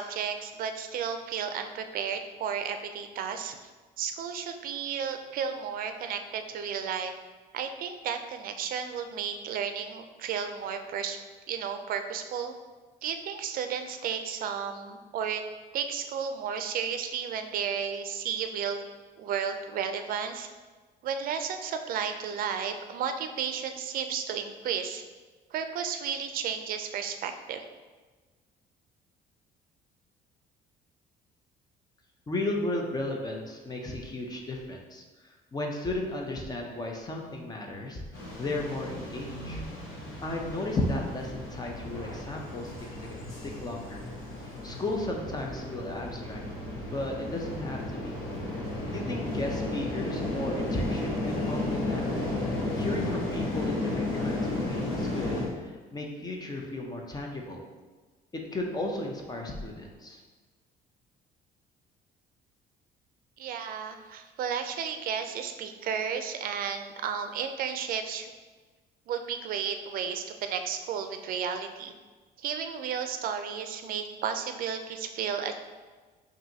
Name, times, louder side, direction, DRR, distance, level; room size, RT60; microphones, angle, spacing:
voice 1, 0.0-3.6 4.0-7.1 7.5-11.2 11.5-12.5 13.0-15.4 15.7-18.9 19.2-20.5 21.0-25.0 25.5-27.6 63.4-68.3 69.1-71.9 72.4-75.5, right 7 dB, 60° right, 7 dB, 0.4 m, -33 dB
voice 2, 32.3-35.0 35.5-38.0 38.4-39.6 40.2-42.7 43.6-44.1 44.4-46.4 46.9-48.1 48.9-52.1 52.8-57.6 58.3-60.2, left 2 dB, 25° left, 1 dB, 0.6 m, -34 dB
sound 1, 38.1-55.5, left 2 dB, 70° left, 1.3 m, -33 dB
5.5 x 2.6 x 2.7 m, 1.3 s
cardioid pair, 110°, 17 cm